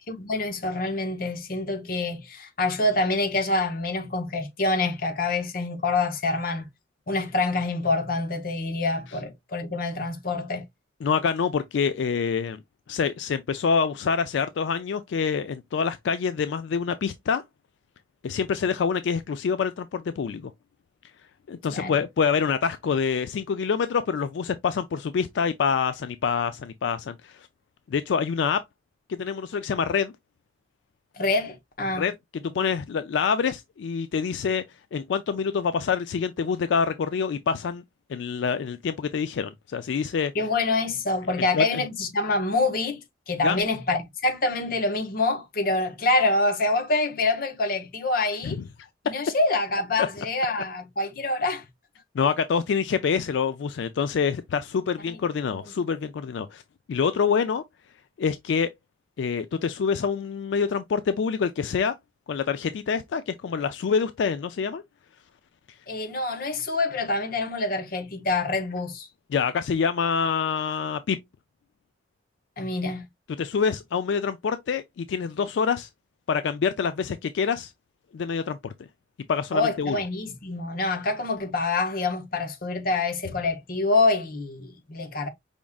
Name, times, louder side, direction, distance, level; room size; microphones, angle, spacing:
voice 1, 0.1-6.7 7.1-10.6 21.7-22.0 31.2-32.1 40.3-43.0 43.3-48.6 49.0-51.7 55.1-55.2 55.6-55.7 65.9-69.1 72.6-73.0 79.5-85.3, left 2 dB, 50° left, 0.9 m, -26 dB
voice 2, 11.0-12.6 12.9-17.4 18.2-20.5 21.5-27.5 27.9-28.6 29.1-30.1 32.0-34.6 34.9-37.8 38.1-40.3 41.5-41.8 43.4-43.6 48.4-48.6 50.0-50.1 52.1-56.6 56.9-57.6 58.2-58.7 59.2-61.9 62.3-64.8 69.3-71.2 73.4-75.9 76.3-77.7 78.1-78.7 79.3-80.0, left 6 dB, 75° left, 0.3 m, -26 dB
5.1 x 3.6 x 2.3 m
head